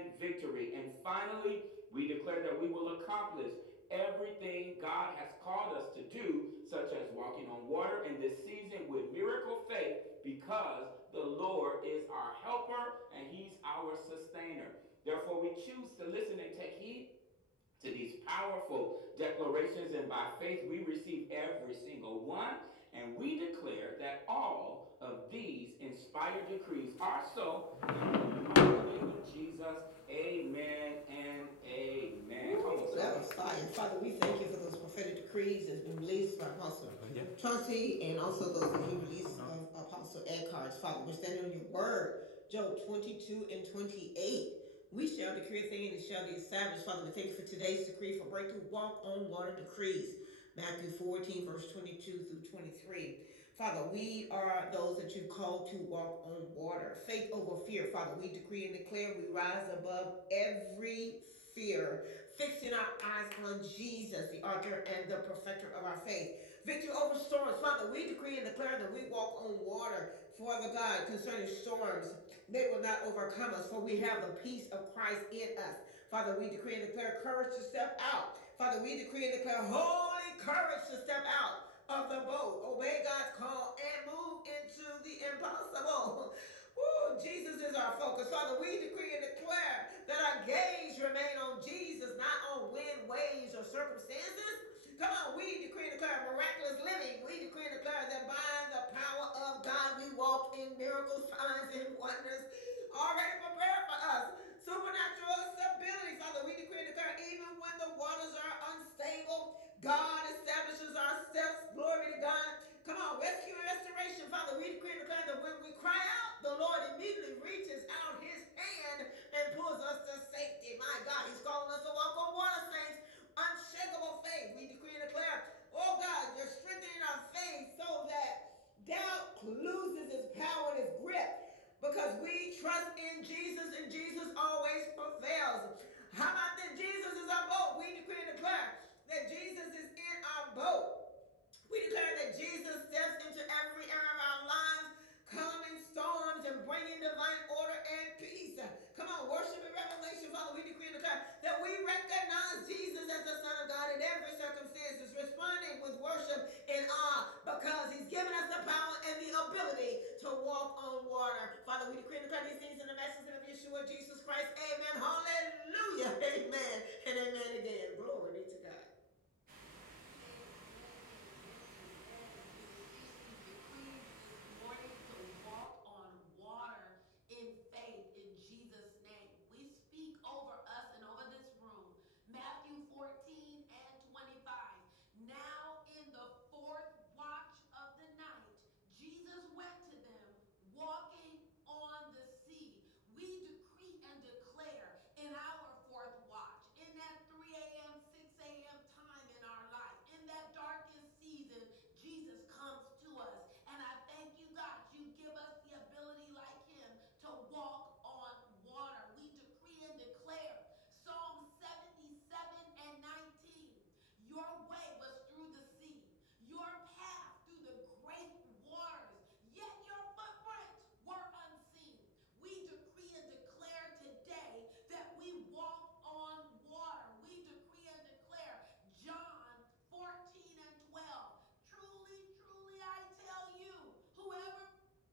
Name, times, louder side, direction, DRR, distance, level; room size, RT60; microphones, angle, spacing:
voice 1, 0.0-1.6 1.9-3.5 3.9-9.9 10.2-14.7 15.0-17.0 17.8-27.6 27.9-29.8 30.1-33.2, left 1 dB, 20° right, -4 dB, 1.6 m, -41 dB
sound 1, 26.7-27.2 27.7-35.0 35.2-35.4 35.9-36.5 36.9-37.9 38.2-39.5, left 4 dB, 80° left, 0.5 m, -37 dB
voice 2, 32.4-42.1 42.5-44.5 44.9-125.4 125.7-128.4 128.8-140.9 141.7-168.8, left 1 dB, 25° left, 0 dB, 0.9 m, -40 dB
sound 2, 169.5-175.6, right 2 dB, 40° right, 1.2 m, -56 dB
voice 3, 170.1-188.5 188.8-229.6 229.9-234.7, right 1 dB, 60° right, -3 dB, 2.0 m, -54 dB
6.1 x 6.0 x 2.6 m, 0.99 s
head